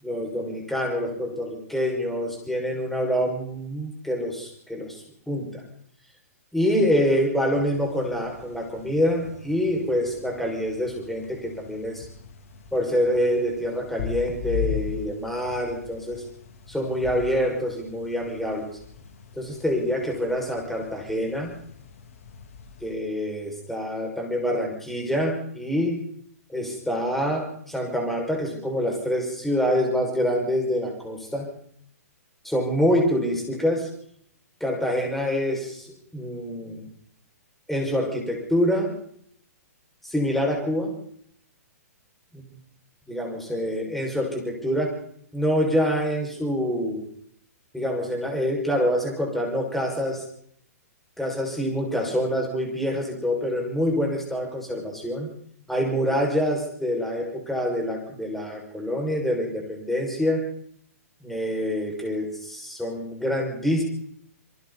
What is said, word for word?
los dominicanos, los puertorriqueños, tienen un hablado que los, que los junta. Y eh, va lo mismo con la, con la comida y pues la calidez de su gente, que también es por ser de, de tierra caliente y de mar, entonces son muy abiertos y muy amigables. Entonces te diría que fueras a Cartagena, que está también Barranquilla, y está Santa Marta, que son como las tres ciudades más grandes de la costa. Son muy turísticas. Cartagena es, mmm, en su arquitectura, similar a Cuba. Digamos, eh, en su arquitectura, no ya en su, digamos, en la, eh, claro, vas a encontrar no casas, casas sí, muy casonas, muy viejas y todo, pero en muy buen estado de conservación. Hay murallas de la época de la, de la colonia y de la independencia, eh, que son grandísimas.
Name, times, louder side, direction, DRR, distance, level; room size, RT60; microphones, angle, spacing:
voice 1, 0.0-5.6 6.5-12.1 12.7-16.2 16.7-18.7 19.4-21.5 22.8-26.0 26.5-31.5 32.4-33.9 34.6-35.9 36.1-36.8 37.7-38.9 40.0-41.0 43.1-44.9 45.3-47.0 47.7-50.2 51.2-55.3 55.7-60.4 61.2-63.8, equal, ahead, 0 dB, 5.9 m, -26 dB
sound 1, 7.5-22.9, left 8 dB, 60° left, 3.1 m, -39 dB
26.5 x 23.5 x 4.2 m, 0.67 s
hypercardioid pair, 120°, 9 cm